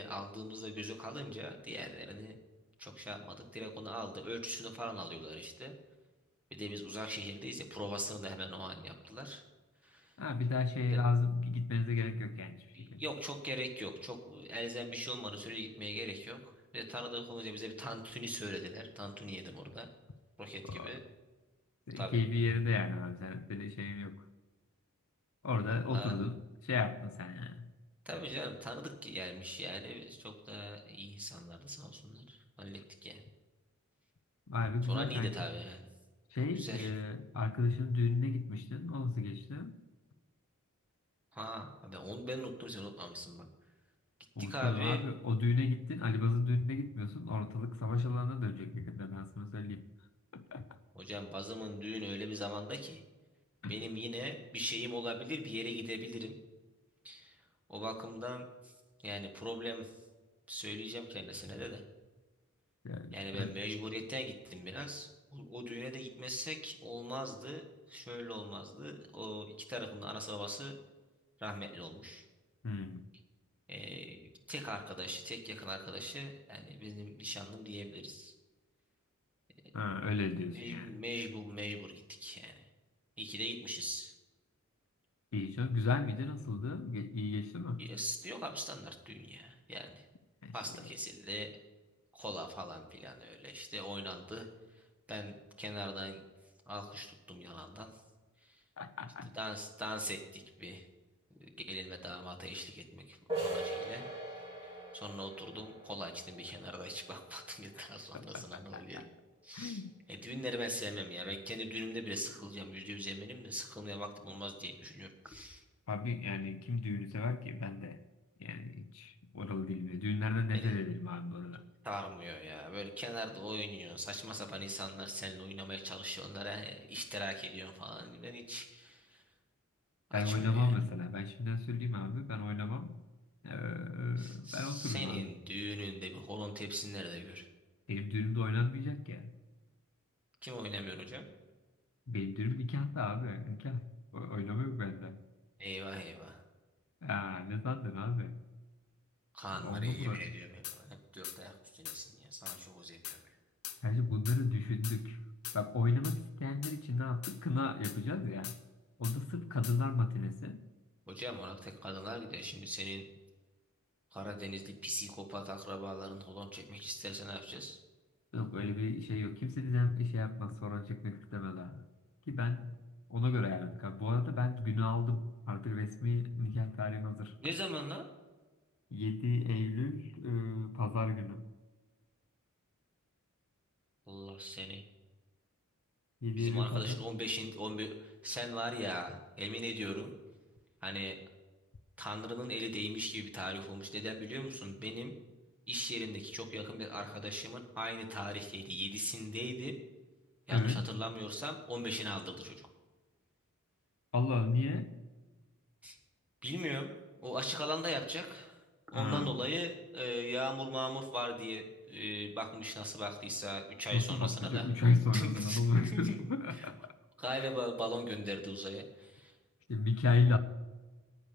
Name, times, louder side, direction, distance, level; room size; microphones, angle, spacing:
voice 1, 0.0-2.3 2.8-5.7 6.5-9.4 9.8-10.1 10.9-11.0 12.7-19.9 20.4-21.0 22.0-22.2 25.7-26.1 28.0-33.2 34.8-35.9 36.4-36.9 41.3-43.5 44.4-45.0 50.9-53.0 53.7-56.3 57.0-57.4 57.7-58.7 59.0-60.0 60.5-61.8 63.1-70.8 71.4-72.2 73.7-78.3 80.5-82.7 83.2-84.1 87.8-90.0 90.5-91.5 92.1-94.5 94.7-96.2 96.7-97.9 98.4-98.6 99.3-100.9 101.4-104.0 104.6-109.0 109.4-109.8 110.1-115.6 120.5-120.7 121.8-129.2 130.1-130.7 134.2-137.5 140.4-141.3 145.6-146.4 149.3-153.2 161.1-163.0 164.1-167.8 177.4-178.1 184.1-184.8 186.3-190.1 190.8-191.2 192.0-195.1 195.7-199.8 200.5-202.7 205.8-206.0 206.4-206.9 207.2-208.6 208.9-214.7 215.1-216.7 217.2-219.4 220.3-220.4, equal, 5° right, 1.5 m, -41 dB
voice 2, 10.2-13.0 20.7-21.0 21.9-24.2 25.4-27.7 34.5-35.4 36.3-39.8 44.4-49.8 50.3-50.7 53.6-53.8 62.8-63.5 72.6-73.0 79.7-81.0 85.3-87.9 90.4-90.5 98.8-99.3 108.1-109.1 109.5-109.9 115.9-118.0 118.4-121.6 130.1-133.0 133.4-135.3 137.9-139.4 142.1-143.9 144.1-145.2 147.0-148.4 149.5-150.2 153.8-155.2 155.5-158.6 159.0-160.6 168.3-171.9 172.3-172.8 173.1-177.3 178.9-181.4 186.2-187.0 200.5-200.9 204.1-205.0 208.9-209.4 213.9-216.9 217.4-217.5 219.7-220.4, left 3 dB, 70° left, 0.6 m, -34 dB
sound 1, 103.3-108.8, right 2 dB, 25° right, 3.1 m, -42 dB
sound 2, 150.6-150.8 151.2-151.4 151.8-152.0 152.5-152.6 153.0-153.2 153.6-153.8 154.2-154.4 154.8-155.0 155.4-155.6 156.0-156.2 156.6-156.8 157.2-157.4 157.8-158.0 158.4-158.6 159.0-159.2 159.6-159.8, left 13 dB, 85° left, 1.0 m, -42 dB
9.7 x 9.4 x 7.0 m
head